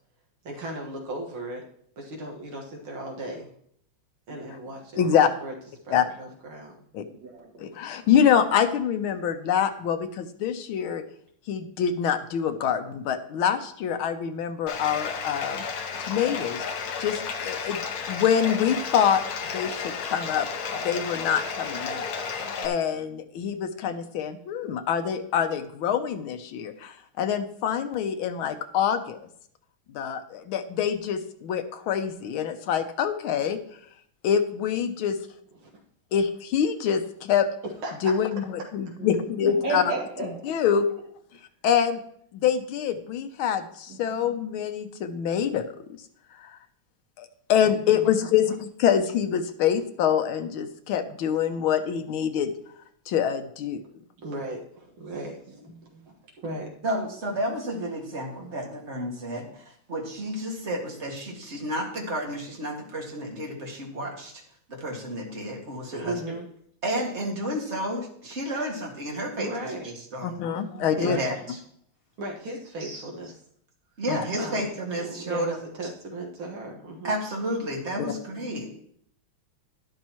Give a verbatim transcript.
and kind of look over it, but you don't you don't sit there all day and, and watch it exactly. for it to sprout exactly. above ground. Exactly. You know, I can remember that well because this year he did not do a garden, but last year I remember our uh, tomatoes. Just it, when we thought they should come up, they were not coming up, and he was kind of saying, "Hmm, are they are they growing this year?" And then finally, in like August, the they, they just went crazy, and it's like, okay, if we just if he just kept doing what he needed um, to do, and they did. We had so many tomatoes. And it was just because he was faithful and just kept doing what he needed to uh, do. Right, right, right. So, so that was a good example that Laverne said. What she just said was that she she's not the gardener, she's not the person that did it, but she watched the person that did it, who was her mm-hmm. husband. And in doing so, she learned something, and her faith right. was just strong. Mm-hmm. I did that. Right, his faithfulness. Yeah, his faithfulness showed us a testament to her. Mm-hmm. Absolutely, that was great.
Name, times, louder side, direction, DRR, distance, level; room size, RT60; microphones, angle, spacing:
voice 1, 0.4-1.7 2.0-3.5 4.3-5.5 5.8-6.9 35.6-35.7 37.6-38.1 38.6-38.7 47.6-48.1 54.2-55.6 56.1-56.7 65.9-66.5 69.4-69.9 71.0-71.4 72.2-73.4 74.4-74.7 75.0-77.2, right 1 dB, 75° right, -1 dB, 2.4 m, -36 dB
voice 2, 5.0-5.3 5.9-6.0 6.9-7.0 7.6-11.0 11.5-15.6 16.0-16.6 17.0-17.8 18.1-19.2 19.5-20.5 20.7-22.1 22.6-29.2 29.9-33.6 34.2-35.2 36.1-37.5 38.0-39.8 40.4-40.9 41.6-42.0 42.3-45.6 46.4-46.5 47.2-52.5 53.1-53.8 70.2-71.2 74.1-74.2, left 8 dB, 80° left, 9 dB, 1.6 m, -25 dB
voice 3, 7.0-7.8 39.0-40.5 43.9-44.4 54.2-54.3 55.9-56.0 70.3-71.0 78.0-78.7, right 4 dB, 55° right, -4 dB, 3.6 m, -36 dB
Bathtub (filling or washing), 14.7-22.7, left 5 dB, 60° left, 1.1 m, -33 dB
voice 4, 56.8-64.3 64.7-66.4 66.8-69.5 69.8-70.4 71.0-71.6 72.8-73.0 74.0-75.6 77.0-78.7, equal, 35° right, -1 dB, 2.1 m, -31 dB
11.5 x 11.0 x 3.0 m, 0.65 s
omnidirectional pair, 2.3 m